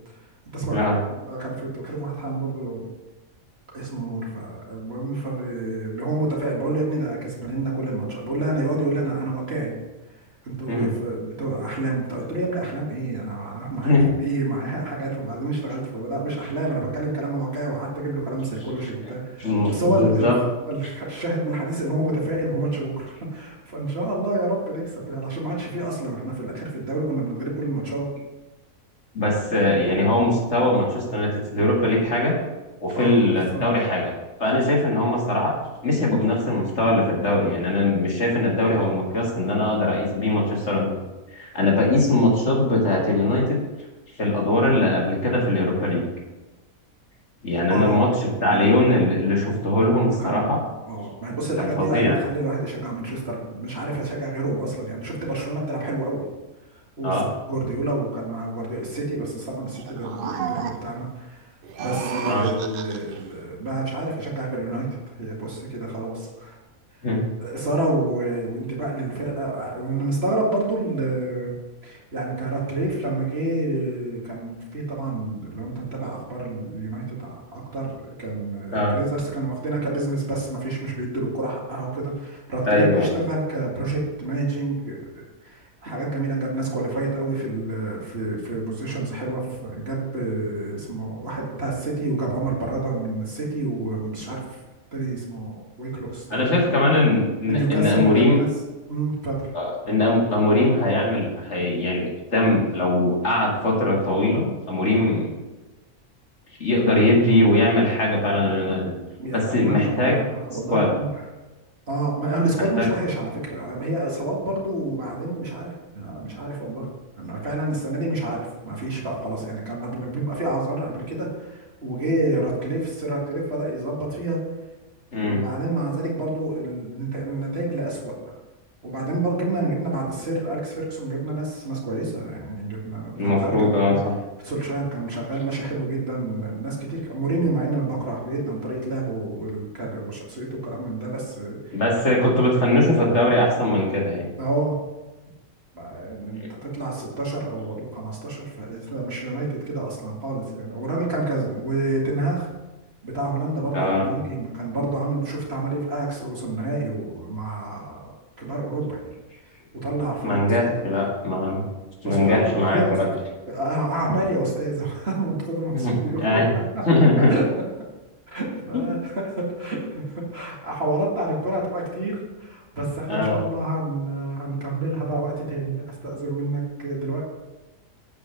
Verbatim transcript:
تسمع claro. كان في بتكلم واحد حد برضه اسمه نور، فالمهم فهو متفائل بقول له يا ابني ده كسبانين كل الماتشات، بقول له انا يقعد يقول لي انا انا واقعي انتوا بتوع احلام، قلت له يا ابني احلام ايه؟ انا معايا ايه؟ معايا حاجات وبعدين اشتغلت في لا مش احلام، انا بتكلم كلام واقعي وقعدت اجيب له كلام سيكولوجي وبتاع، بس هو الشاهد من الحديث ان هو متفائل بماتش بكره فان شاء الله يا رب نكسب يعني عشان ما عادش فيه اصلا، احنا في الاخر في الدوري كنا بنجرب كل الماتشات. بس يعني هو مستوى مانشستر يونايتد في اليوروبا ليج حاجه وفي الدوري حاجه، فانا شايف ان هم الصراحه مش هيبقوا بنفس المستوى اللي في الدوري، يعني انا مش شايف ان الدوري هو المقياس ان انا اقدر اقيس بيه مانشستر يونايتد، انا بقيس الماتشات بتاعت اليونايتد في الادوار اللي قبل كده في اليوروبا ليج. يعني انا الماتش بتاع ليون اللي شفته لهم الصراحه اه بص الحاجات دي بتخلي الواحد يشجع مانشستر مش عارف يشجع غيره اصلا، يعني شفت برشلونه بتلعب حلو قوي اه جوارديولا وكان مع جوارديولا السيتي، بس طبعا السيتي بتاعنا بس ما مش عارف اشجع غير اليونايتد، هي بص كده خلاص اثاره وانتباه للفرقه. مستغرب برضو يعني كان كليف لما جه كان في طبعا لو انت متابع اخبار اليونايتد اكتر كان جليزرز كانوا واخدينها كبزنس بس ما فيش مش بيدوا الكوره حقها وكده، راتكليف بيشتغل كبروجكت مانجنج حاجات جميله، جاب ناس كواليفايد قوي في في في بوزيشنز حلوه، جاب اسمه واحد بتاع السيتي وجاب عمر براده من السيتي ومش عارف تاني اسمه ويكلوس. انا شايف كمان ان ان اموريم ان اموريم هيعمل هي يعني قدام لو قعد فتره طويله اموريم يقدر يبني ويعمل حاجه فعلا، بس محتاج سكواد. اه ما السكواد مش وحش على فكره، هي اصابات برضه وبعدين مش عارف مش عارف والله انا فعلا السنه دي مش عارف ما فيش بقى خلاص، يعني كان بيبقى في اعذار قبل كده وجه راتكليف السير راتكليف بدا يظبط فيها وبعدين مع ذلك برضه النتائج لاسوء، وبعدين برضه جبنا جبنا بعد السير اليكس فيرجسون جبنا ناس ناس كويسه، يعني جبنا المفروض اه سولشاير كان شغال ماشي حلو جدا، ناس كتير مورينيو مع ان انا بكره جدا طريقه لعبه وشخصيته والكلام من ده، بس بس كنت بتفنشوا في الدوري احسن من كده يعني اه انت تطلع ستاشر او خمستاشر فده مش يونايتد كده اصلا خالص يعني، ورامي كان كذا وتنهاخ بتاع هولندا برضه آه. كان برضه عامل شفت عمل ايه في اكس وصل نهائي ومع كبار اوروبا وطلع ما نجحش لا ما ما نجحش معاك بقى اعمال يا استاذ حوارات عن الكوره هتبقى كتير بس احنا ان شاء الله هنكملها بقى وقت تاني، استاذن منك دلوقتي.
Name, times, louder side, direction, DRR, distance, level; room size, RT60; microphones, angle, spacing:
voice 1, 0.5-2.9 3.7-9.8 10.4-20.4 20.7-28.1 32.9-33.2 33.5-33.6 34.5-34.6 47.7-48.1 48.5-49.2 50.2-56.3 57.0-61.5 61.8-66.6 67.4-71.6 71.8-94.6 94.9-96.8 97.5-98.5 98.9-99.5 109.2-111.1 111.9-116.9 117.1-124.4 125.2-128.3 128.8-134.0 134.4-141.8 144.4-144.8 145.7-152.5 153.0-159.0 159.7-160.7 162.0-162.9 163.5-166.4 166.7-166.8 167.3-167.5 168.3-177.2, right 2 dB, 45° right, -3 dB, 2.3 m, -28 dB
voice 2, 19.4-20.4 29.1-32.3 32.8-34.1 34.4-35.5 35.8-41.0 41.3-43.6 44.2-46.1 47.4-48.1 48.4-50.6 51.6-52.2 57.0-57.3 62.3-62.5 67.0-67.2 78.7-78.9 82.7-83.1 96.3-98.4 99.5-105.3 106.6-108.9 109.3-110.2 110.7-110.9 112.8-112.9 125.1-125.4 133.2-134.0 141.7-144.3 153.7-154.1 160.2-161.7 162.0-163.1 165.7-165.9 166.2-166.5 166.9-167.3 168.7-168.9 173.1-173.4, left 1 dB, 50° left, -2 dB, 2.2 m, -21 dB
sound 1, 59.7-61.1 61.6-63.2, right 7 dB, 65° right, 0.5 m, -31 dB
8.5 x 4.9 x 6.7 m, 1.1 s
omnidirectional pair, 1.5 m